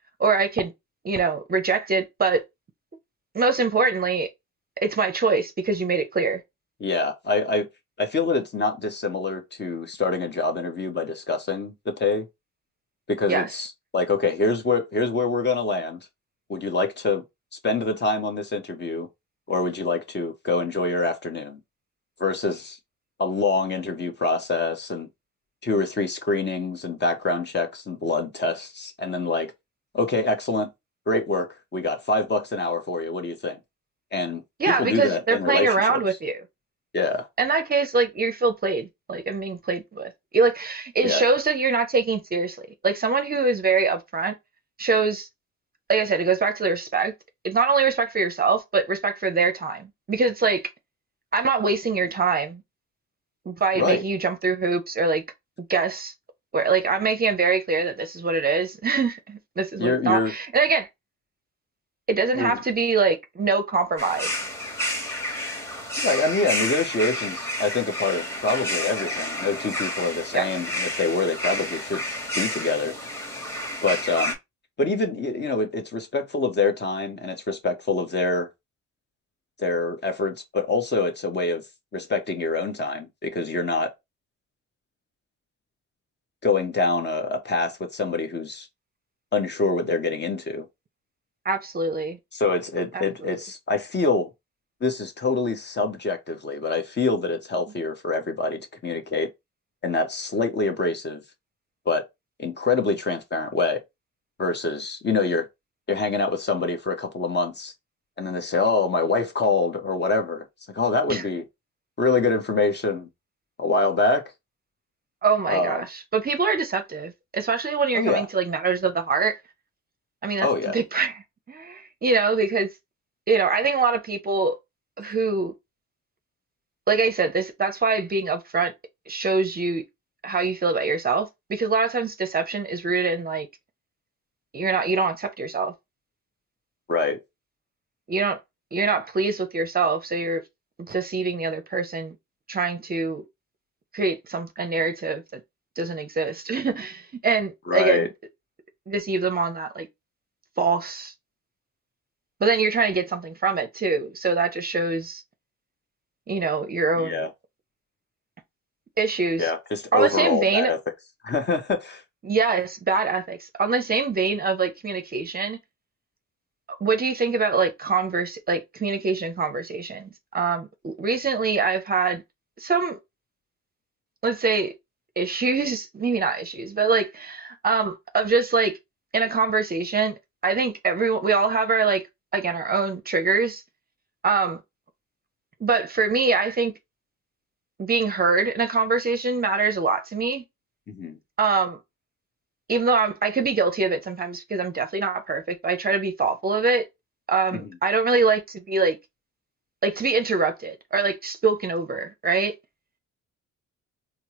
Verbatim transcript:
or I could, you know, reject it. But most importantly, it's my choice because you made it clear. Yeah, I, I I feel that it's not dissimilar to starting a job interview by discussing the pay, because Yes. it's like, okay, here's where here's where we're gonna land. Would you like to spend the time on this interview, or would you like to go enjoy your afternoon? Versus a long interview process and two or three screenings and background checks and blood tests, and then like, okay, excellent, great work. We got five bucks an hour for you. What do you think? And Yeah, people do because that they're in playing around with relationships. you. Yeah, In that case, like you feel played, like I'm being played with. You like it yeah, shows that you're not taking seriously. Like someone who is very upfront shows, like I said, it goes back to the respect. It's not only respect for yourself, but respect for their time. Because it's like I'm not wasting your time by making right. you jump through hoops or like guess where like I'm making it very clear that this is what it is. This is what You're it's not. you're And again, it doesn't have you're to be like no compromise. Right, I mean, yeah, negotiations, I think, a part of probably everything. No two people are the Yeah. same. If they were, they probably should be together. But um, but even y- you know, it, it's respectful of their time and it's respectful of their their efforts, but also it's a way of respecting your own time because you're not going down a, a path with somebody who's unsure what they're getting into. Absolutely. So it's it, it Absolutely. it's I feel this is totally subjectively, but I feel that it's healthier for everybody to communicate in that slightly abrasive but incredibly transparent way versus, you know, you're you're hanging out with somebody for a couple of months and then they say, "Oh, my wife called" or whatever. It's like, "Oh, that would be really good information a while back." Oh my Um, gosh. But people are deceptive, especially when oh you're coming yeah. to like matters of the heart. I mean, that's Oh the yeah. big part, you know, because, you know, I think a lot of people who, like I said, this that's why being upfront shows you how you feel about yourself. Because a lot of times deception is rooted in like you're not you don't accept yourself. Right. You don't you're not pleased with yourself, so you're deceiving the other person, trying to create some a narrative that doesn't exist. And again, Right. deceive them on that like false, but then you're trying to get something from it too. So that just shows, you know, your own Yeah. issues. Yeah. Just On the same overall bad vein, ethics. yes, bad ethics. On the same vein of like communication, what do you think about like converse like communication conversations? Um, recently I've had some, let's say, issues, maybe not issues, but like um of just like in a conversation, I think everyone we all have our like again our own triggers. Um, but for me, I think being heard in a conversation matters a lot to me. hmm Um, even though I'm, I could be guilty of it sometimes because I'm definitely not perfect, but I try to be thoughtful of it. Um, hmm I don't really like to be like like to be interrupted or like spoken over, right?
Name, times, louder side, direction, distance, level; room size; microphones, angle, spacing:
voice 1, 0.2-0.7 1.0-2.4 3.3-4.3 4.8-6.4 13.3-13.5 34.6-36.4 37.4-42.6 42.8-44.3 44.8-45.3 45.9-47.1 47.4-50.6 51.3-52.6 53.5-55.2 55.7-56.1 56.5-60.9 62.1-64.4 70.3-70.4 91.4-92.2 92.9-93.0 111.1-111.2 115.2-119.4 120.2-121.2 121.5-122.7 123.3-124.6 125.0-125.5 126.9-128.7 129.1-129.8 130.2-133.5 134.5-135.7 138.1-138.4 138.7-140.4 140.8-142.1 142.5-143.2 143.9-145.4 145.8-148.1 148.9-149.9 150.6-151.1 152.4-155.2 156.3-157.3 159.0-159.5 159.9-160.7 162.2-165.6 166.7-172.2 172.6-173.0 174.2-174.7 175.2-178.8 179.1-180.1 180.4-182.0 182.3-183.6 184.2-184.6 185.6-186.7 187.8-190.4 191.4-191.8 192.7-196.9 197.3-199.0 199.8-202.5, right 4 dB, 30° right, 0.6 m, -24 dB
voice 2, 6.8-7.7 8.0-12.2 13.1-16.0 16.5-17.2 17.6-19.1 19.5-21.6 22.2-22.8 23.2-25.1 25.6-29.5 29.9-30.7 31.1-33.6 34.1-34.4 34.7-36.0 36.9-37.3 41.0-41.2 53.8-54.0 59.8-60.3 62.3-62.6 66.0-72.0 72.3-72.9 73.8-74.3 74.8-78.5 79.6-81.6 81.9-83.9 86.4-88.7 89.3-90.7 92.3-94.3 94.8-99.3 99.8-101.2 101.9-102.1 102.4-103.8 104.4-105.5 105.9-107.7 108.2-110.4 110.7-111.4 112.0-113.1 113.6-114.2 115.5-115.9 117.9-118.3 120.4-120.7 136.9-137.2 147.7-148.1 157.0-157.3 159.4-160.8 161.2-162.0 190.9-191.2 197.5-197.7, left 3 dB, 35° left, 0.9 m, -25 dB
sound 1, 64.0-74.3, left 1 dB, 10° left, 1.3 m, -30 dB
4.3 x 2.0 x 3.0 m
cardioid pair, 90°, 30 cm